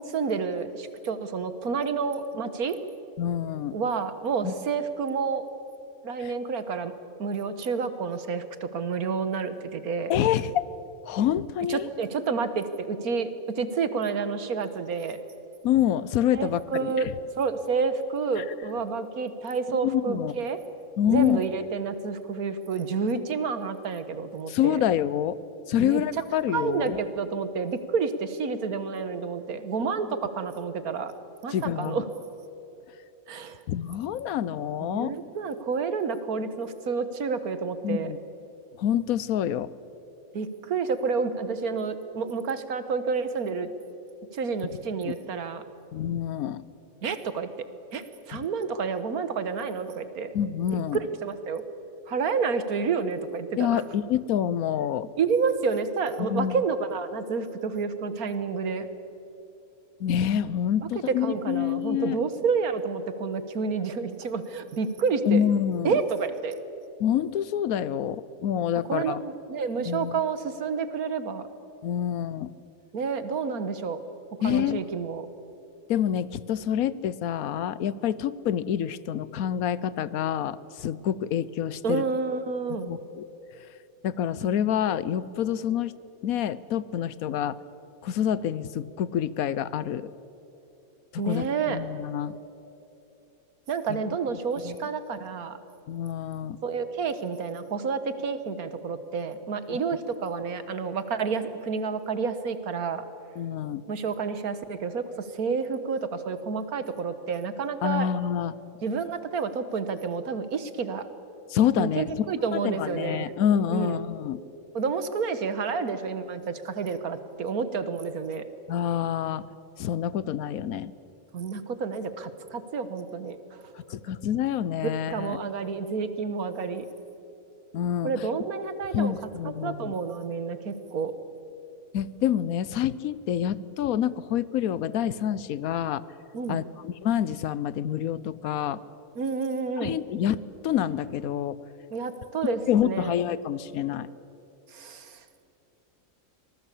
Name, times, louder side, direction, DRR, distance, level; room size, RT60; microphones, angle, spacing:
voice 1, 0.0-2.8 3.7-5.5 6.0-6.9 7.2-10.1 11.7-15.2 16.3-17.1 17.4-20.6 21.1-24.8 25.8-26.0 26.5-31.1 31.4-32.0 33.3-33.6 34.9-38.1 40.3-43.7 44.3-45.6 47.0-47.5 47.9-50.3 50.7-51.6 52.1-53.8 55.2-58.9 61.1-65.4 65.8-66.6 68.9-71.5 72.9-74.0 74.4-75.3 81.8-82.9 91.2-91.8 93.7-95.6 96.6-103.0 103.9-108.1 108.8-111.0 111.8-113.3 113.7-114.0 114.7-118.4 121.3-123.6 124.8-126.9 128.0-129.1 129.4-131.1 136.3-136.6 139.2-140.0 141.9-143.1 144.7-145.2, right 5 dB, 85° right, 11 dB, 1.8 m, -29 dB
voice 2, 3.2-3.8 4.4-4.5 6.2-6.3 10.1-10.7 11.0-11.9 15.6-17.1 18.4-18.5 19.8-20.4 21.0-21.4 24.5-25.4 25.7-27.0 31.5-32.0 33.7-35.1 37.8-38.2 38.8-39.7 44.6-44.8 45.0-45.1 45.9-46.6 48.3-48.4 50.3-51.0 53.6-55.1 56.2-56.6 60.0-62.2 65.3-66.0 67.0-69.2 69.9-70.1 71.8-72.5 74.4-74.8 75.9-82.1 82.7-83.3 84.0-85.9 86.2-87.6 88.0-90.1 91.2-92.4 93.9-94.0 94.6-94.8 95.9-96.6 99.7-99.8 103.4-103.8 107.8-108.6 111.5-112.0 112.5-114.4 118.7-119.4 119.8-120.9 123.9-125.4 127.7-128.1 128.9-129.9 131.9-136.0 136.5-138.8 139.8-141.6 142.4-144.1, left 10 dB, 80° left, 18 dB, 1.2 m, -27 dB
25.0 x 19.0 x 8.4 m, 2.9 s
omnidirectional pair, 1.5 m